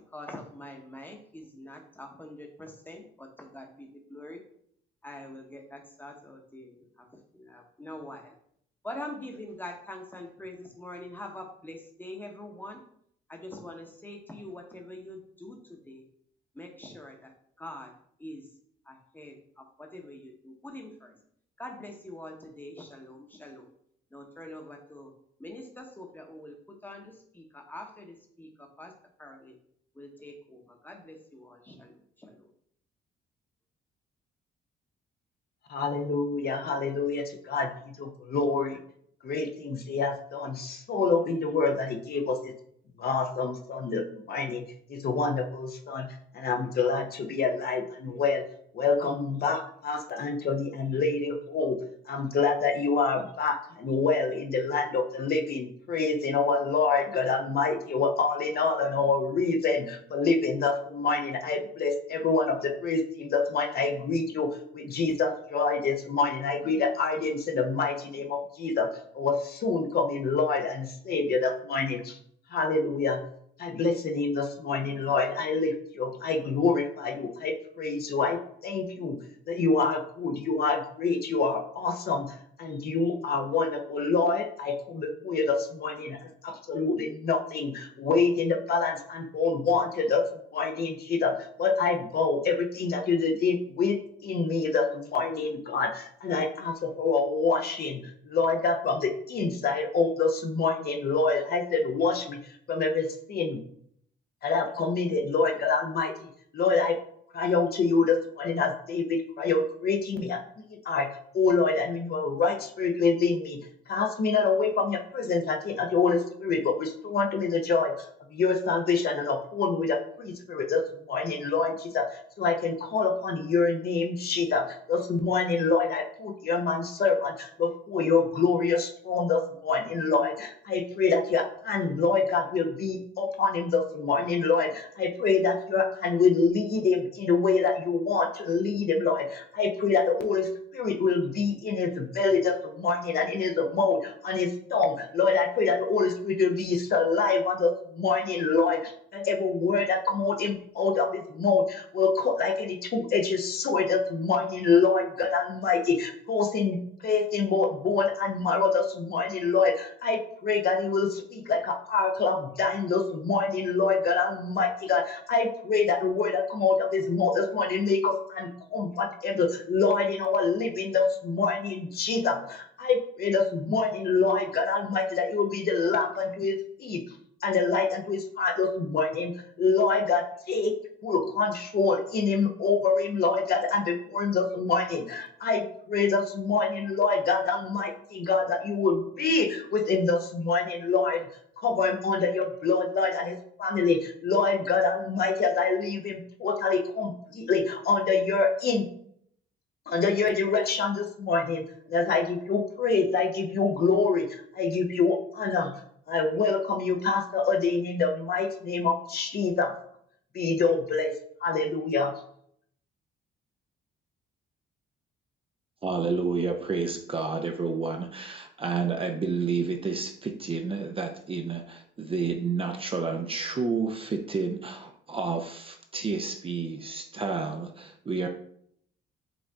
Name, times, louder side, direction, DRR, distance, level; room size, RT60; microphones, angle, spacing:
voice 1, 0.1-3.0 3.5-3.6 4.1-4.4 5.0-6.7 7.8-8.2 8.8-12.8 13.3-15.6 15.9-16.0 16.6-17.1 17.6-17.9 18.2-18.4 19.2-19.3 19.9-20.3 20.6-20.9 21.6-23.6 24.1-25.1 25.4-26.5 26.8-27.1 27.7-27.8 28.4-28.5 28.8-28.9 29.2-29.4 30.0-30.6 30.8-31.1 31.7-31.9, left 1 dB, 10° left, 2 dB, 0.9 m, -43 dB
voice 2, 35.7-38.8 39.2-42.5 43.0-46.1 46.3-48.4 48.7-51.8 52.1-72.2 72.5-73.2 73.6-79.2 79.5-90.2 90.5-102.4 102.7-103.6 104.4-106.1 106.5-107.0 107.3-110.4 110.7-111.1 111.3-156.8 157.0-177.0 177.4-179.3 179.6-180.7 181.0-191.3 191.6-198.9 199.9-201.6 201.9-205.8 206.1-209.7 210.3-211.1 211.4-212.1, left 4 dB, 50° left, 5 dB, 0.6 m, -26 dB
voice 3, 215.8-228.3, right 4 dB, 30° right, 4 dB, 0.5 m, -30 dB
4.9 x 2.5 x 3.5 m, 0.66 s
cardioid pair, 90°, 20 cm